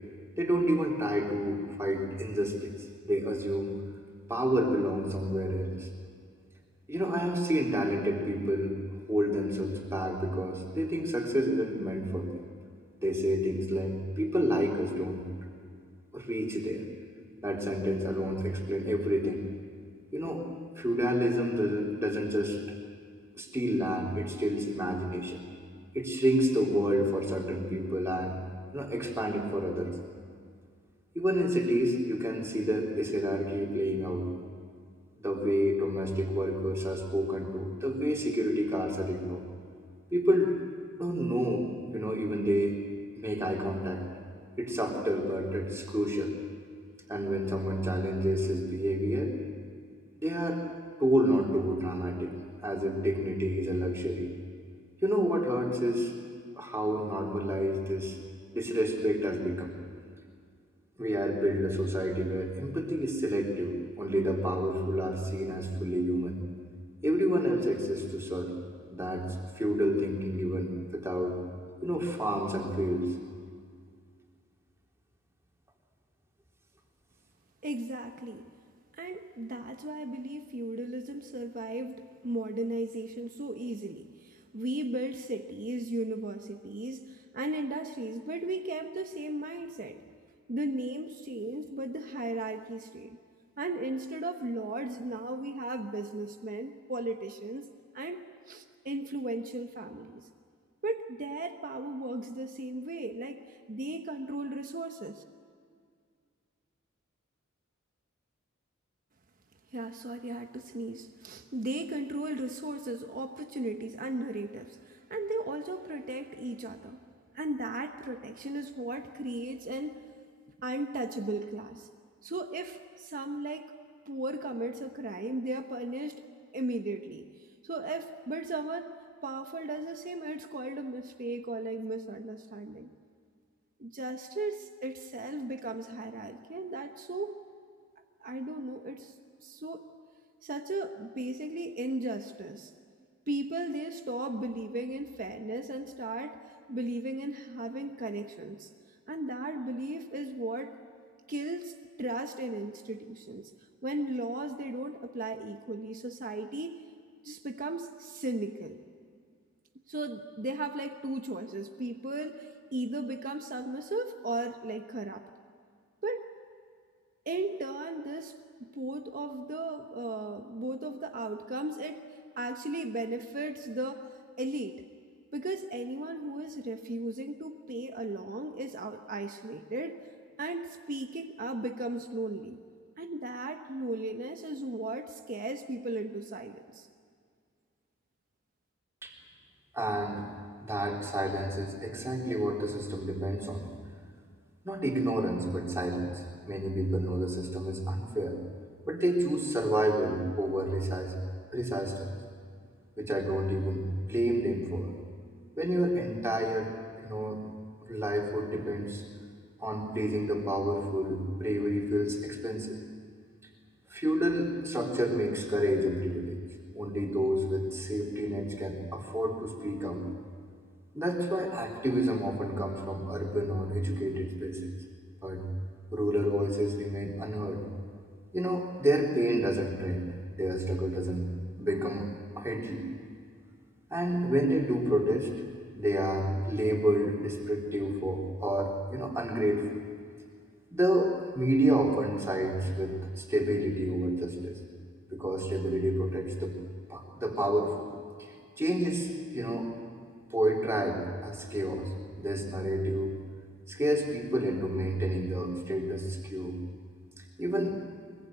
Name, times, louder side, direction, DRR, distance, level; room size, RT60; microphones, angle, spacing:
voice 1, 0.4-2.8 3.0-3.7 4.3-5.9 6.9-8.7 9.1-12.3 13.0-15.2 16.1-16.9 17.4-19.4 20.1-20.5 20.8-22.6 23.4-25.4 25.9-28.4 28.7-29.9 31.1-34.3 35.1-39.5 40.1-40.5 41.0-41.7 41.9-42.8 43.2-44.0 44.6-46.3 47.1-49.3 50.2-50.6 51.0-52.3 52.6-54.3 55.0-56.1 56.6-58.2 58.5-59.7 61.0-66.4 67.0-68.5 68.9-69.3 69.6-71.4 71.8-73.2 189.0-189.1 189.7-190.3 190.6-193.7 194.6-198.4 198.8-201.1 201.5-202.1 203.0-204.9 205.5-207.4 207.9-209.0 209.6-212.8 213.9-216.4 216.7-220.1 220.9-224.7 225.2-225.4 225.9-227.6 228.3-230.0 230.4-231.3 231.6-232.1 232.4-232.9 233.9-235.4 235.7-239.8 240.7-244.6 245.1-246.6 246.9-247.9 248.2-248.3 248.6-249.7 250.3-253.2 253.7-256.6 257.4-257.8, equal, 15° right, -1 dB, 3.7 m, -29 dB
voice 2, 77.6-78.5 79.0-90.0 90.5-93.2 93.6-97.7 97.9-100.3 100.8-105.2 109.7-117.0 117.3-120.0 120.6-121.9 122.2-123.7 124.1-126.2 126.5-127.3 127.6-128.9 129.2-132.9 133.8-137.3 138.2-139.1 139.4-139.9 140.4-142.7 143.3-146.4 146.7-148.7 149.1-150.8 151.3-153.5 153.8-156.8 157.2-158.8 159.9-165.2 166.0-166.3 167.3-168.3 168.7-172.0 172.4-174.1 174.4-174.8 175.3-180.0 180.4-182.6 183.0-186.9, right 2 dB, 45° right, 6 dB, 1.0 m, -36 dB
24.5 x 22.5 x 9.4 m, 2.1 s
head